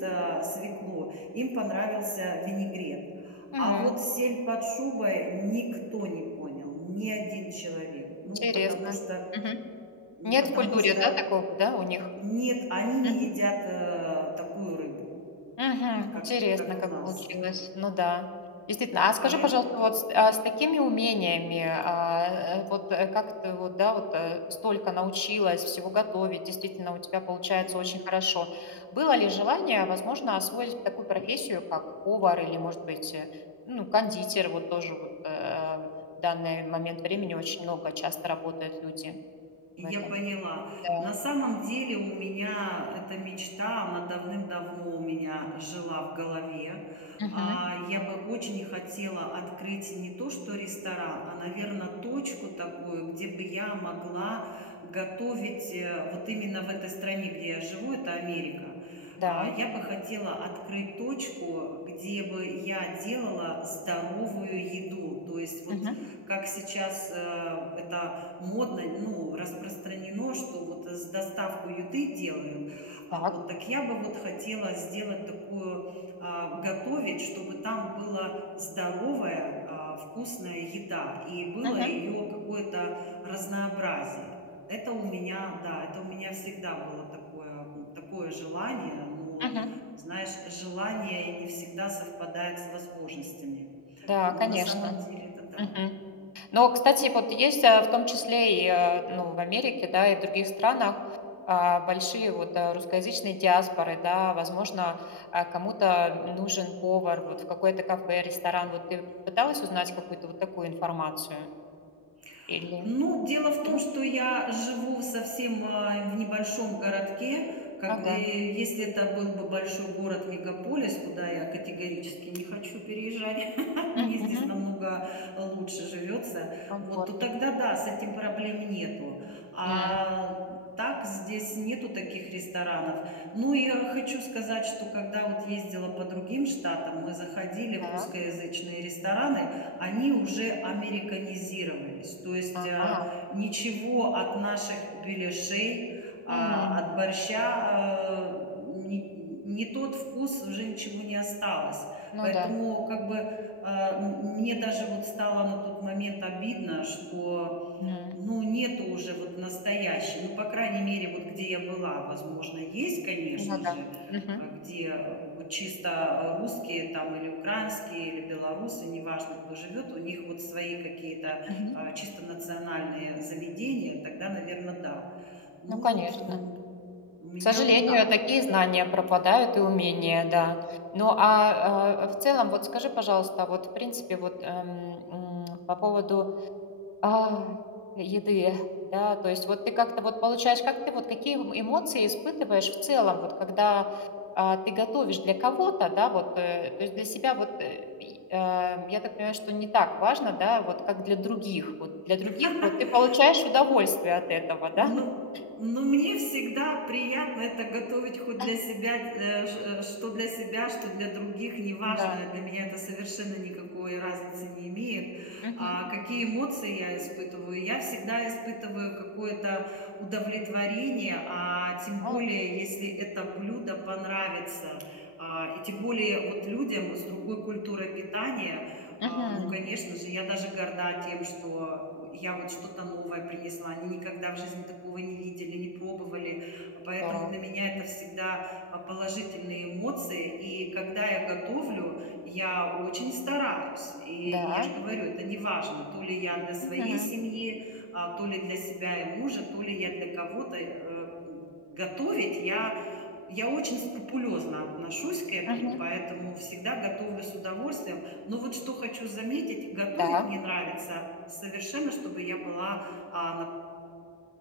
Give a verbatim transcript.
э, свеклу, им понравился винегрет. А вот Мгм. сель под шубой никто не понял, ни один человек. Ну, потому Интересно. что, Мгм. ну, Нет в потому культуре, да, что такого, да, у них? нет, они не Мгм. едят э, такую рыбу, Мгм. как, Интересно, как у как нас. получилось. Ну да, действительно. А скажи, пожалуйста, вот с, Поэтому а, с такими умениями, а, э, вот э, как ты вот, да, вот э, столько научилась всего готовить, действительно, у тебя получается очень хорошо. Было ли желание, возможно, освоить такую профессию, как повар или, может быть, э, ну, кондитер, вот тоже вот э, в данный момент времени очень много, часто работают люди в я этом. поняла. Да. На самом деле у меня эта мечта, она давным-давно у меня жила в голове. Мгм. А, Я бы очень хотела открыть не то что ресторан, а, наверное, точку такую, где бы я могла готовить э, вот именно в этой стране, где я живу, это Америка. А, Да. Я бы хотела открыть точку, где бы я делала здоровую еду. То есть вот Мгм. как сейчас э, это модно, ну, распространено, что вот с доставку еды делают. А Так. вот так я бы вот хотела сделать такую, а, готовить, чтобы там была здоровая, а, вкусная еда и было Мгм. ее какое-то разнообразие. Это у меня, да, это у меня всегда было такое, м, такое желание, но, Мгм. знаешь, желание не всегда совпадает с возможностями. Да, Но на самом конечно. деле это да. Мгм. Но, кстати, вот есть, а, в том числе и, э, ну, в Америке, да, и в других странах, а, большие вот, а, русскоязычные диаспоры, да. Возможно, а, кому-то нужен повар вот в какое-то кафе, ресторан. Вот ты пыталась узнать какую-то вот такую информацию или Ну, дело в том, Мгм. что я живу совсем, а, в небольшом городке. Как, Ага. э, если это был бы большой город-мегаполис, куда я категорически не хочу переезжать, мне здесь Мгм. намного лучше живется, вот, то Комфортно. тогда да, с этим проблем нету. М. А так здесь нету таких ресторанов. Ну и я хочу сказать, что когда вот ездила по другим штатам, мы заходили в Так. русскоязычные рестораны, они уже американизировались. То есть, э, Ага. ничего от наших беляшей, а, М. от борща, э, не не тот вкус, уже ничего не осталось. Ну да. Поэтому как бы, а, м мне даже вот стало на тот момент обидно, что, М. ну, нету уже вот настоящей, ну, по крайней мере, вот где я была. Возможно, есть, Ну конечно да. же, Мгм. а, где, э, вот чисто русские там или украинские, или белорусы, неважно, кто живет, у них вот свои какие-то, Мгм. а, чисто национальные заведения, тогда, наверно, да. Ну, Ну вот, конечно. м, у К меня вот так. сожалению, такие знания пропадают и умения, да. Ну, а, а, в целом, вот скажи, пожалуйста, вот, в принципе, вот, эм, м, по поводу, а, еды, да, то есть вот ты как-то вот получаешь, как ты вот какие м эмоции испытываешь в целом, вот когда, а, ты готовишь для кого-то, да, вот, э, то есть для себя вот, э, и, а, я так понимаю, что не так важно, да, вот как для других. Вот для других вот ты получаешь удовольствие от этого, да? Ну ну, мне всегда приятно это готовить хоть для себя, э, ш э, что для себя, что для других, Да. неважно. Для меня это совершенно никакой разницы не имеет. Мгм. А какие эмоции я испытываю? Я всегда испытываю какое-то удовлетворение, а тем А. более, если это блюдо понравится. А, и тем более вот людям с другой культурой питания. А, ну, Мгм. конечно же, я даже горда тем, что я вот что-то новое принесла. Они никогда в жизни такого не видели, не пробовали. Поэтому Так. для меня это всегда, а, положительные эмоции. И когда я готовлю, я очень стараюсь. И я ж Да. говорю, это неважно, то ли я для своей Мгм. семьи, а, то ли для себя и мужа, то ли я для кого-то. Э, м, готовить я я очень скрупулёзно отношусь к этому, Мгм. поэтому всегда готовлю с удовольствием. Но вот что хочу заметить: готовить Да. мне нравится совершенно, чтобы я была, а, на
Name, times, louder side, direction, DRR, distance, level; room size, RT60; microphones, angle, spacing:
voice 1, 0.0-5.7 5.9-9.2 10.2-11.1 12.2-15.1 16.6-17.1 19.2-19.4 27.6-28.0 37.1-37.2 39.8-73.4 73.7-84.3 84.7-87.0 87.3-89.5 90.0-93.7 94.0-95.7 112.2-157.5 157.8-176.5 177.2-178.0 202.4-203.2 204.7-205.1 205.6-261.0 261.3-263.4, right 1 dB, 35° right, 1 dB, 1.7 m, -33 dB
voice 2, 3.5-3.9 8.4-9.0 9.3-9.6 10.2-12.1 13.0-13.3 15.6-18.3 18.7-33.3 33.7-35.9 36.2-39.2 39.8-40.1 40.8-41.1 47.2-47.6 59.2-59.5 65.7-65.9 73.1-73.3 81.6-81.9 89.4-89.7 94.0-95.0 95.6-95.9 96.3-101.0 101.5-109.0 109.4-109.9 110.2-111.5 112.5-112.9 113.7-113.8 117.9-118.2 124.0-124.5 126.7-127.1 129.7-130.0 137.8-138.1 142.5-143.0 146.3-146.8 152.1-152.5 157.8-158.2 163.4-163.8 164.1-164.4 171.5-171.8 175.7-176.4 177.4-186.3 187.0-187.6 188.0-188.7 188.9-194.1 194.4-204.9 205.3-205.5 208.4-208.6 211.8-212.2 215.4-215.8 222.0-222.2 229.0-229.6 237.0-237.3 244.2-244.7 246.6-247.1 255.5-255.8 260.0-260.3, left 5 dB, 70° left, 11 dB, 0.8 m, -27 dB
18.0 x 6.2 x 9.2 m, 2.7 s
wide cardioid pair, 50°, 42 cm